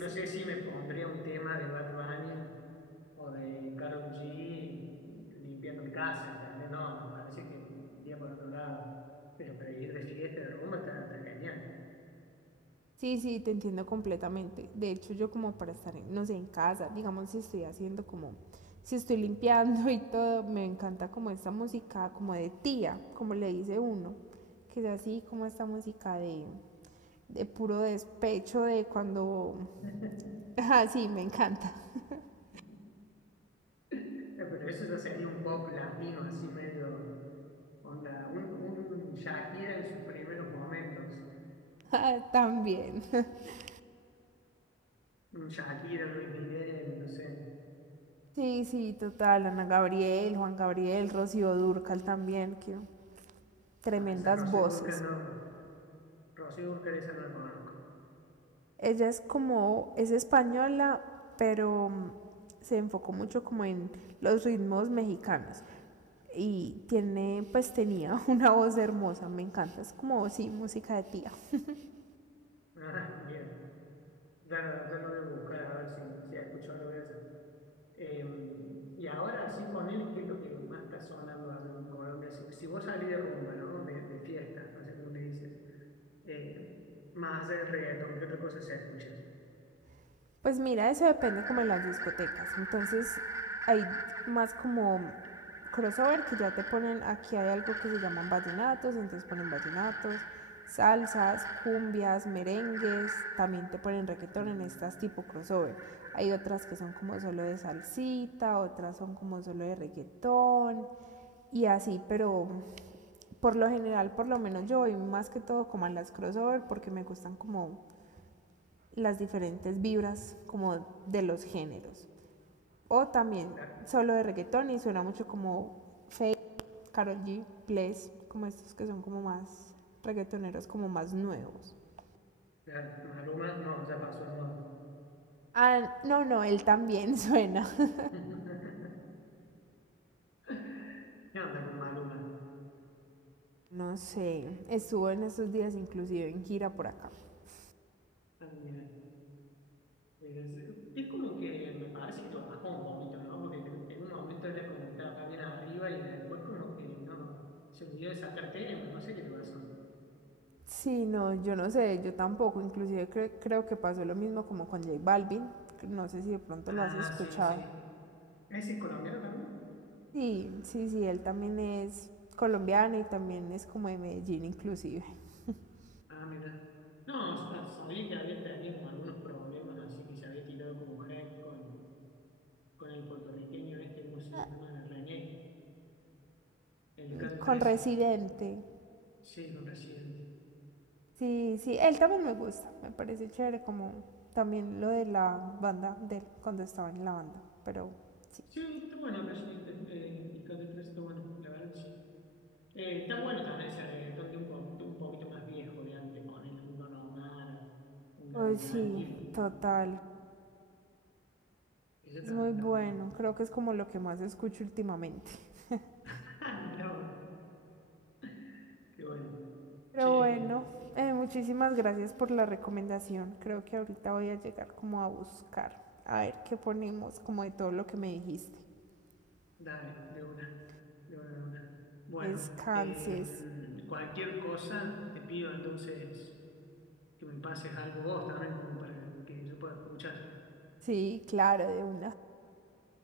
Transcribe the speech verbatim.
No sé si me pondría un tema de Bad Bunny o de Karol G limpiando mi casa, no, me parece que iría por otro lado, pero para ir de fiesta, de rumba, está, está genial. Sí, sí, te entiendo completamente. De hecho, yo como para estar, en, no sé, en casa, digamos, si estoy haciendo como, si estoy limpiando y todo, me encanta como esta música como de tía, como le dice uno, que es así como esta música de... de puro despecho, de cuando... Ah, sí, me encanta. Pero eso ya sería un pop latino, así medio... onda, un, un Shakira en sus primeros momentos. Ah, también. Un Shakira, Luis Miguel, no sé. Sí, sí, total, Ana Gabriel, Juan Gabriel, Rocío Dúrcal también, que tremendas Rocío voces. Dúrcal no. Rocío Dúrcal esa no la conozco. Ella es como, es española, pero se enfocó mucho como en los ritmos mexicanos y tiene, pues tenía una voz hermosa, me encanta, es como, sí, música de tía. Ah, bien, ya, ya lo voy a buscar a ver si, si escucho algo de eso. Eh, y ahora sí, con él, ¿qué es lo que más está sonando en Colombia? Si, si vos salís de rumba, ¿no? De, de fiesta, no sé cómo me dices, eh, más de reggaetón, ¿qué otra cosa se escucha? Pues mira, eso depende como en las discotecas. Entonces hay más como crossover que ya te ponen, aquí hay algo que se llaman vallenatos, entonces ponen vallenatos, salsas, cumbias, merengues, también te ponen reggaetón en estas tipo crossover. Hay otras que son como solo de salsita, otras son como solo de reggaetón y así, pero por lo general, por lo menos yo voy más que todo como a las crossover porque me gustan como las diferentes vibras como de los géneros. O también solo de reggaetón y suena mucho como Feid, Karol G, Bless, como estos que son como más reggaetoneros, como más nuevos. Maluma no, ya pasó el nuevo. Ah, no, no, él también suena. ¿Qué onda con Maluma? No sé, estuvo en estos días inclusive en gira por acá. Es como que me parece que lo bajó un poquito, ¿no? Porque en un momento era como que estaba bien arriba y después como que no, se olvidó de sacar temas, no sé qué pasó. Sí, no, yo no sé, yo tampoco, inclusive cre- creo que pasó lo mismo como con J Balvin, no sé si de pronto lo has ah, escuchado. Sí, sí. ¿Es colombiano también? Sí, sí, sí, él también es colombiano y también es como de Medellín inclusive. Ah, mira. No, sabía que había tenido como algunos problemas, así que se había tirado como hate con, con el puertorriqueño este, ¿cómo se llama? René. El con Residente. Sí, con Residente. Sí, sí, él también me gusta, me parece chévere como también lo de la banda de él, cuando estaba en la banda, pero sí. Sí, está bueno, Residente, eh, y Calle tres está bueno, la verdad sí. Eh, está bueno también ese reggaetón de un, po- un poquito más viejo de antes, con el Don Omar, un Pues sí, total, Ese es está, muy está bueno. bueno, creo que es como lo que más escucho últimamente. No, qué bueno. Pero Che, bueno, eh, muchísimas gracias por la recomendación, creo que ahorita voy a llegar como a buscar, a ver qué ponemos como de todo lo que me dijiste. dale, de una, de una, de una. Bueno, Descanses. eh, cualquier cosa te pido entonces que me pases algo vos también como para que yo pueda escuchar. Sí, claro, de una.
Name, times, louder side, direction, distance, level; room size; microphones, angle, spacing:
voice 1, 0.0-2.6 3.2-8.9 9.4-11.7 29.8-30.4 32.5-32.6 33.9-37.1 37.8-41.2 45.3-47.5 54.0-55.4 56.4-57.7 72.7-73.6 74.4-77.2 78.0-85.9 86.2-86.8 87.1-89.2 104.3-104.6 123.5-123.7 132.7-134.6 138.1-138.9 140.4-141.1 141.3-142.3 148.4-148.9 150.2-157.4 157.7-159.7 166.7-167.7 168.5-169.5 176.1-176.6 177.1-181.9 182.8-185.3 187.0-187.7 189.2-190.2 198.5-202.0 202.7-207.7 208.2-209.2 212.0-212.9 216.0-217.2 218.2-218.7 219.0-219.4 220.0-220.5 229.6-230.5 231.1-231.7 232.1-232.4 232.7-236.3 237.2-240.2, left 1 dB, 80° left, 3.0 m, -41 dB
voice 2, 13.0-18.4 18.9-24.2 24.8-26.6 27.3-29.7 30.6-31.8 32.1-32.2 41.9-43.8 48.4-52.9 53.8-54.9 58.8-61.0 61.4-62.1 62.7-63.9 64.2-65.8 66.3-71.8 90.4-93.1 93.7-94.0 94.3-95.1 95.7-100.2 100.7-103.1 103.4-110.9 111.5-112.6 113.4-117.8 119.0-121.9 122.9-123.5 123.9-125.7 126.1-126.3 126.9-128.1 128.3-129.5 130.0-131.5 135.5-138.1 143.7-146.9 147.5-147.6 160.7-165.5 165.8-167.0 167.3-167.6 170.1-171.9 172.4-175.1 175.5-175.6 184.3-184.5 187.1-188.6 191.2-194.0 194.3-197.3 197.7-197.9 208.3-209.1 209.3-210.0 212.2-215.4 215.7-215.8 219.9-220.7 220.9-225.3 225.5-225.8 226.1-228.4 232.2-233.3 240.9-242.1, right 4 dB, 45° right, 0.5 m, -32 dB
sound 1, 91.2-107.9, right 2 dB, 15° right, 1.1 m, -41 dB
24.0 x 13.5 x 8.4 m
head